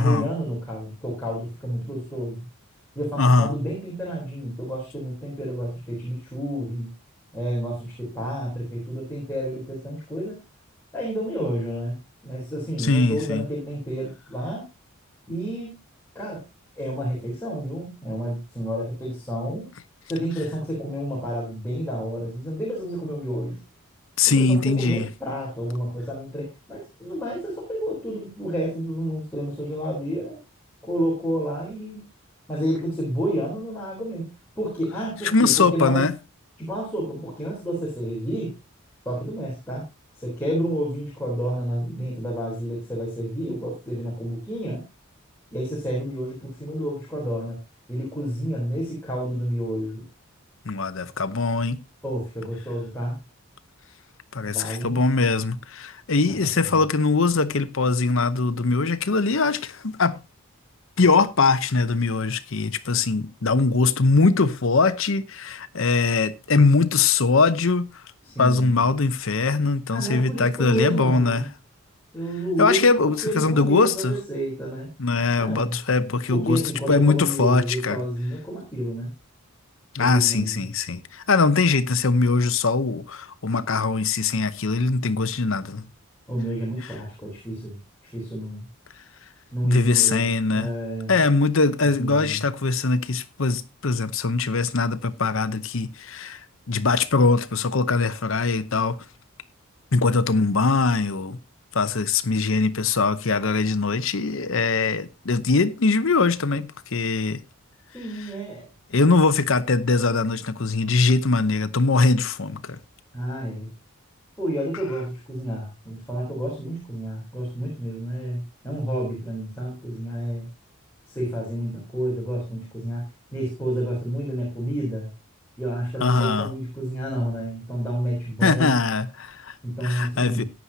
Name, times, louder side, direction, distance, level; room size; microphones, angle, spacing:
voice 1, 0.0-2.4 3.0-6.9 7.3-10.4 10.9-12.0 12.2-14.7 15.3-15.7 16.2-16.4 16.8-19.7 20.1-23.6 24.2-30.4 30.8-32.0 32.5-36.1 36.6-38.5 39.1-39.8 40.2-44.8 45.5-47.6 47.9-50.0 52.0-53.2 54.4-55.0 56.3-56.8 68.2-68.8 69.9-71.5 72.1-74.9 75.3-75.8 76.3-79.1 80.0-80.6 86.3-87.8 88.1-88.6 89.5-91.2 92.0-92.4 107.9-108.7 113.1-113.7 114.4-120.5 121.1-123.0 123.3-125.1 125.6-128.8 129.6-130.5, equal, 10° left, 3.6 m, -30 dB
voice 2, 3.2-3.5 12.8-13.5 24.2-25.1 35.3-36.2 50.6-51.8 54.3-60.2 61.0-68.0 68.4-71.4 72.6-74.1 75.0-76.6 76.9-78.0 79.9-85.9 89.6-90.7 91.1-99.0 99.9-101.4 101.7-107.4 108.9-112.8 126.0-126.5 128.4-129.6 129.8-130.4, left 3 dB, 65° left, 0.8 m, -21 dB
14.0 x 9.7 x 2.8 m
head